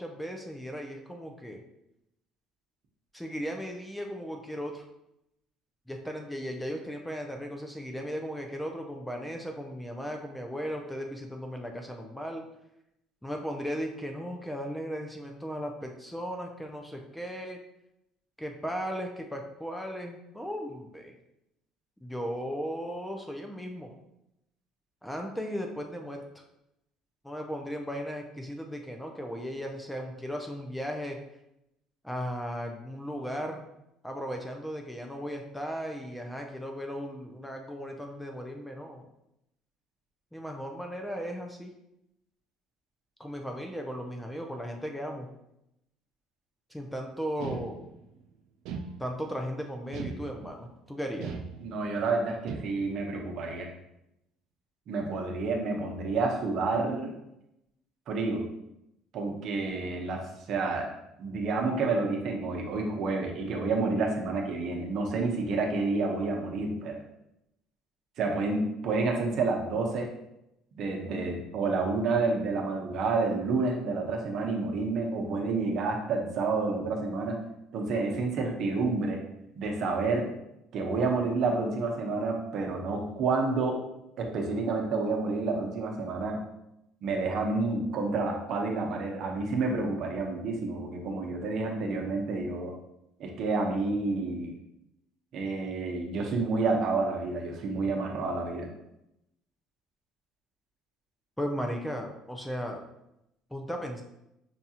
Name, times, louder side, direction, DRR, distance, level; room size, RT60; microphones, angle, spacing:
voice 1, 0.0-1.6 3.1-4.9 5.9-12.4 13.2-17.6 18.4-21.1 22.0-24.0 25.0-26.2 27.2-31.2 32.0-33.7 34.0-39.1 40.3-41.7 43.2-45.3 46.7-47.8 49.0-51.3 101.4-102.8 103.5-104.0, equal, 5° left, 2 dB, 0.4 m, -36 dB
sound 1, 47.4-48.2 48.6-49.4 49.9-50.7 51.2-52.0 52.5-53.1, right 5 dB, 75° right, 0.4 m, -39 dB
voice 2, 51.6-53.7 54.9-57.1 58.1-58.4 59.1-60.2 60.5-60.9 61.2-67.0 68.2-70.1 70.8-77.4 77.7-79.2 79.5-80.3 80.7-83.8 84.2-86.4 87.0-92.7 93.2-94.5 95.3-98.7, right 3 dB, 55° right, 1 dB, 0.8 m, -29 dB
5.3 x 2.3 x 2.8 m, 0.84 s
cardioid pair, 115°, 0 cm